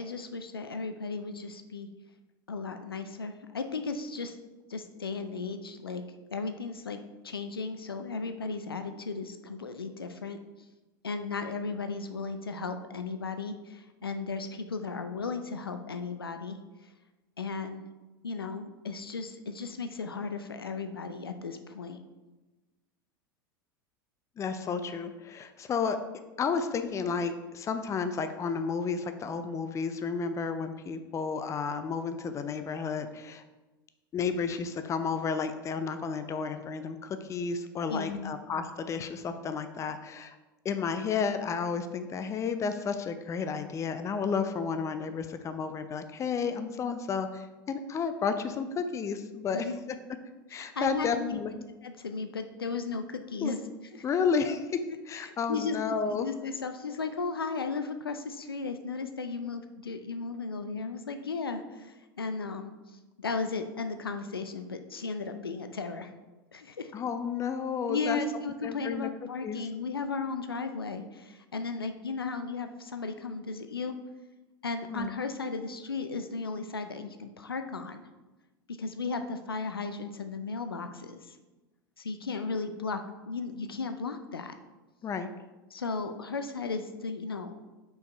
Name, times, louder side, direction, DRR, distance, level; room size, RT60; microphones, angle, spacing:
voice 1, 0.0-1.9 2.5-4.4 4.7-6.0 6.3-10.4 11.0-16.6 16.8-16.9 17.4-17.8 18.2-22.0 37.9-38.4 49.5-49.8 50.5-51.4 51.8-53.6 53.9-54.0 55.2-55.8 56.2-66.1 66.5-66.9 67.9-74.0 74.6-78.0 78.8-81.4 82.0-84.5 85.7-87.5, left 4 dB, 85° left, 8 dB, 0.5 m, -35 dB
voice 2, 24.4-26.0 26.4-33.4 34.1-40.3 40.6-49.7 50.5-51.5 53.4-53.5 54.0-54.8 55.1-56.3 66.9-68.2 68.6-69.1 69.4-69.6 74.9-75.1 85.0-85.3, left 5 dB, 25° left, 9 dB, 0.5 m, -32 dB
5.4 x 4.6 x 4.5 m, 1.2 s
figure-of-eight pair, 85°, 12 cm